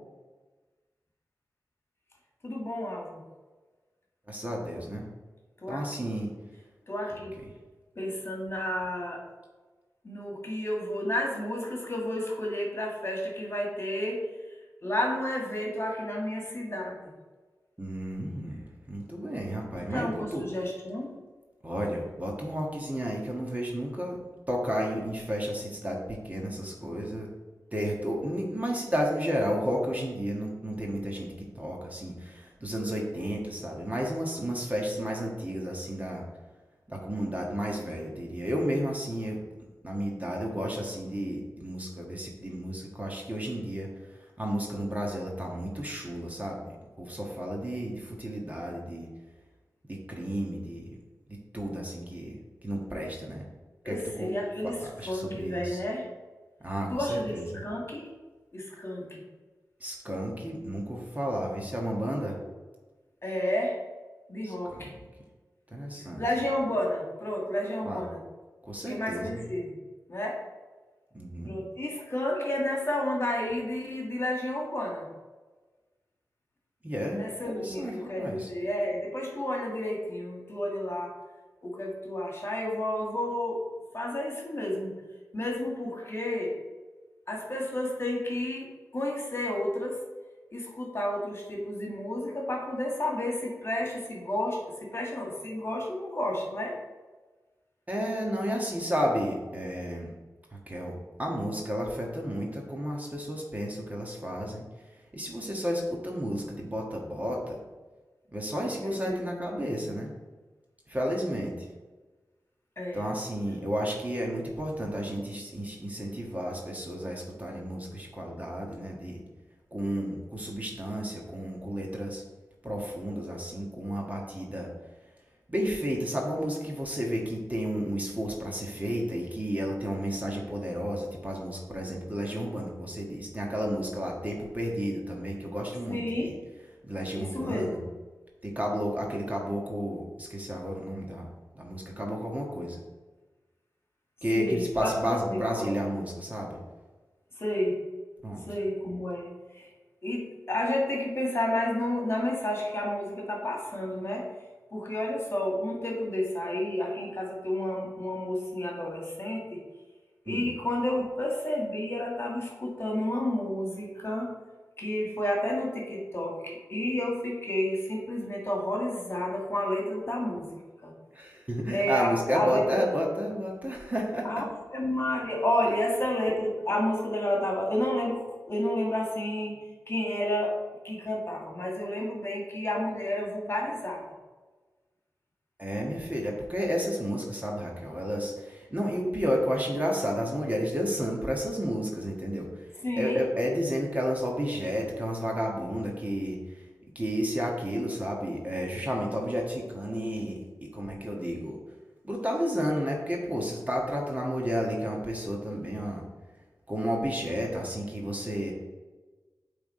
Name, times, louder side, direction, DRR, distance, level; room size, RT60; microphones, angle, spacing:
voice 1, 2.4-3.2 5.6-5.8 6.9-7.4 8.0-9.2 10.0-14.3 14.8-17.1 19.9-21.1 53.8-54.8 55.0-56.1 56.9-58.1 58.5-59.2 63.2-63.8 64.3-64.9 66.0-68.2 68.9-69.8 70.1-70.4 71.4-75.1 77.1-81.1 81.6-83.6 83.9-85.0 85.3-86.5 87.3-90.0 90.5-96.8 108.8-109.2 109.7-109.9 112.8-113.0 135.9-136.3 137.1-137.8 144.3-145.7 147.4-147.8 148.5-149.7 150.0-150.2 150.5-154.3 154.7-159.6 160.2-164.3 164.8-170.5 170.8-170.9 171.7-172.9 174.2-179.5 179.9-180.5 180.8-184.0 192.8-193.2, left 1 dB, 40° left, -1 dB, 1.8 m, -31 dB
voice 2, 4.3-5.1 5.7-6.3 17.8-20.4 21.6-24.2 24.5-27.3 27.7-36.2 36.9-39.4 39.8-46.6 47.0-49.1 49.9-50.9 51.3-53.4 53.8-54.3 54.8-55.8 56.6-57.6 59.8-62.4 64.4-65.0 65.7-66.2 67.8-68.0 68.6-69.4 71.1-71.5 76.8-78.5 97.9-100.1 100.7-104.6 105.1-107.6 108.3-110.1 110.9-111.7 112.9-119.2 119.7-122.2 122.6-124.7 125.5-136.3 136.8-137.8 138.4-141.3 141.5-142.8 144.2-146.6 148.2-148.4 160.3-160.5 171.1-174.5 185.6-192.7 193.0-196.7 196.9-201.6 202.0-206.0 206.7-208.5, equal, 25° right, -1 dB, 1.5 m, -32 dB
8.4 x 3.6 x 4.3 m, 1.3 s
wide cardioid pair, 65°, 7 cm